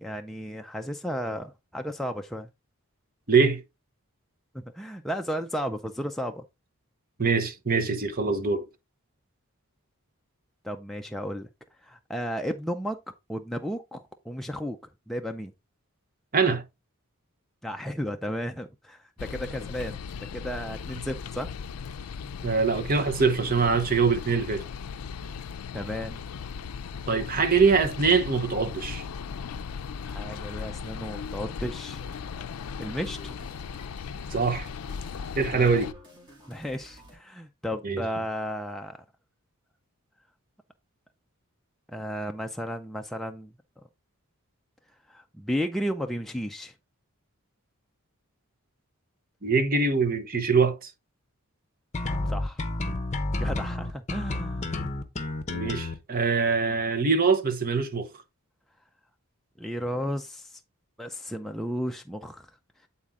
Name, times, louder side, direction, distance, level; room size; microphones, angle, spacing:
voice 1, 0.0-2.5 4.5-6.4 10.6-11.5 11.8-13.0 13.3-14.8 15.1-15.5 17.6-20.0 20.3-21.5 25.7-26.2 30.0-32.0 32.8-33.4 35.5-35.7 36.5-39.0 41.9-43.5 45.1-46.7 52.3-52.7 53.4-54.8 59.6-60.6 61.0-62.5, equal, ahead, 0.4 m, -33 dB
voice 2, 3.3-3.6 7.2-8.7 16.3-16.6 22.4-24.7 27.1-29.1 34.3-34.7 35.4-36.0 37.8-38.0 49.4-50.9 55.5-58.1, right 4 dB, 40° right, 1.0 m, -23 dB
sound 1, 19.2-35.9, left 6 dB, 85° left, 0.4 m, -37 dB
Game Music Alien, 31.8-37.2, equal, 20° right, 2.5 m, -53 dB
sound 2, 51.9-55.9, left 2 dB, 30° left, 0.8 m, -30 dB
8.6 x 4.2 x 3.6 m
head